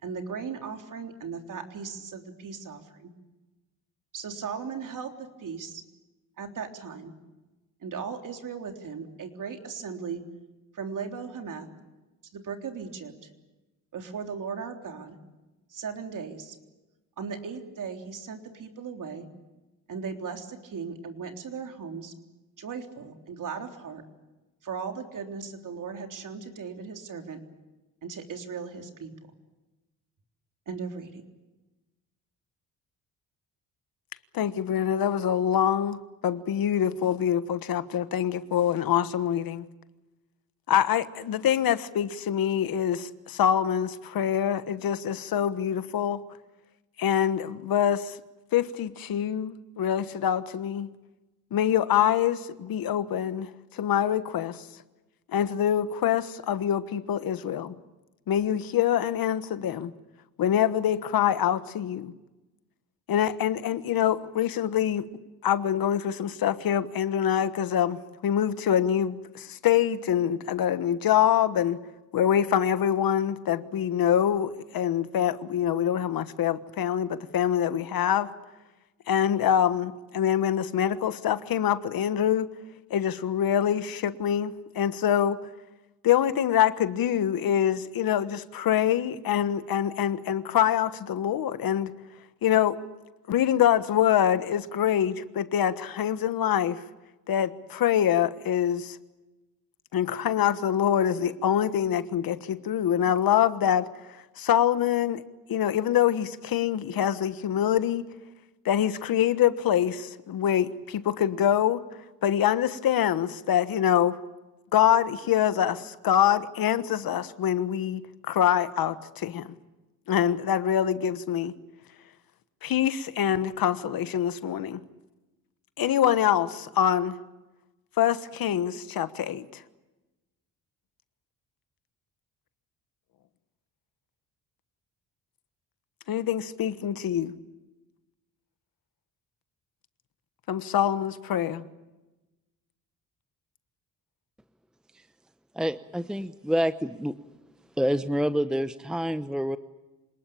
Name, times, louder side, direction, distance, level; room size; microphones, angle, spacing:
voice 1, 0.0-3.1 4.1-5.8 6.4-7.1 7.8-10.2 10.7-11.7 12.3-13.3 13.9-15.2 15.7-16.6 17.2-19.3 19.9-22.1 22.6-24.0 24.6-27.4 28.0-29.1 30.7-31.2, right 6 dB, 55° right, 3.6 m, -37 dB
voice 2, 34.3-39.7 40.7-46.2 47.0-48.2 48.5-50.9 51.5-54.6 55.3-57.7 58.3-59.9 60.4-62.1 63.1-65.1 65.4-71.8 72.1-78.3 79.1-82.5 82.9-85.4 86.0-91.9 92.4-92.8 93.3-96.8 97.3-99.0 99.9-103.9 104.4-105.2 105.5-108.1 108.6-111.8 112.2-114.2 114.7-119.5 120.1-121.5 122.6-124.8 125.8-127.2 128.0-129.6 136.1-137.3 140.5-141.7, left 10 dB, 70° left, 1.4 m, -25 dB
voice 3, 145.5-147.2 147.8-149.6, equal, ahead, 0.8 m, -27 dB
27.0 x 19.5 x 8.7 m
cardioid pair, 100°, 37 cm